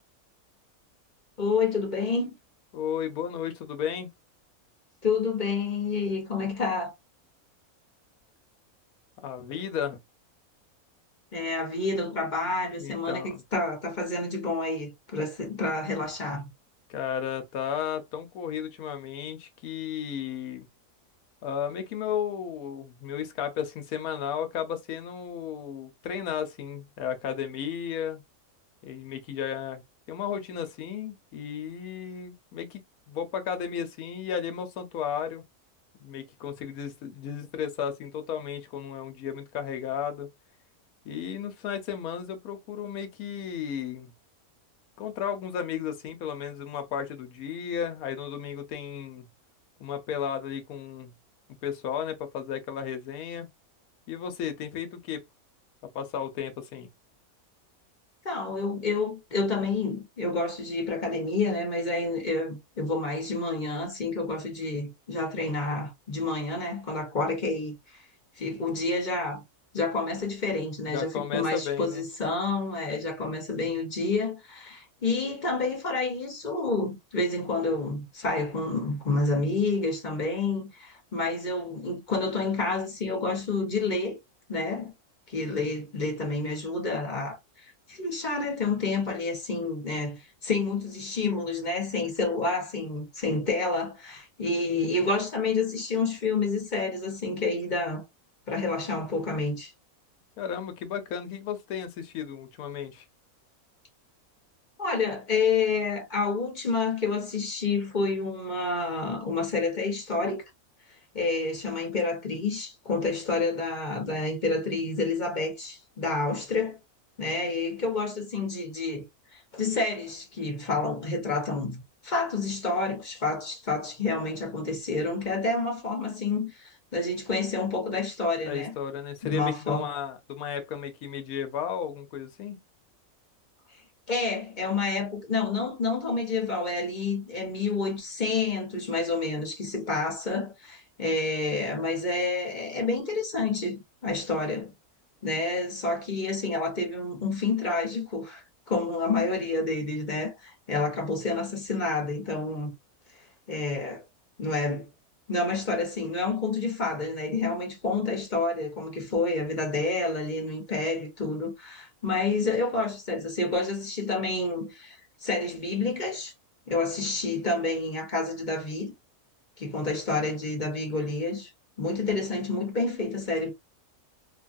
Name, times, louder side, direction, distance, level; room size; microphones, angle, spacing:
voice 1, 1.4-2.3 5.0-6.9 11.3-16.4 58.2-67.7 68.4-69.4 69.7-84.2 84.5-84.9 85.3-98.0 98.5-99.7 104.8-110.4 111.1-116.8 117.2-119.0 119.3-128.7 129.2-129.9 134.1-144.7 145.2-152.7 153.5-154.0 154.4-154.9 155.3-166.3 166.7-168.9 169.6-171.5 171.8-173.5, left 3 dB, 35° left, 1.0 m, -29 dB
voice 2, 2.7-4.1 9.2-10.0 12.8-13.4 16.9-20.7 21.4-28.2 28.8-29.8 30.1-32.8 33.1-35.4 36.0-40.3 41.0-44.1 45.0-49.3 49.8-51.1 51.6-53.5 54.1-55.2 55.9-56.9 70.8-72.0 100.4-103.0 128.4-132.6, left 8 dB, 75° left, 1.1 m, -34 dB
2.9 x 2.3 x 2.5 m
omnidirectional pair, 1.6 m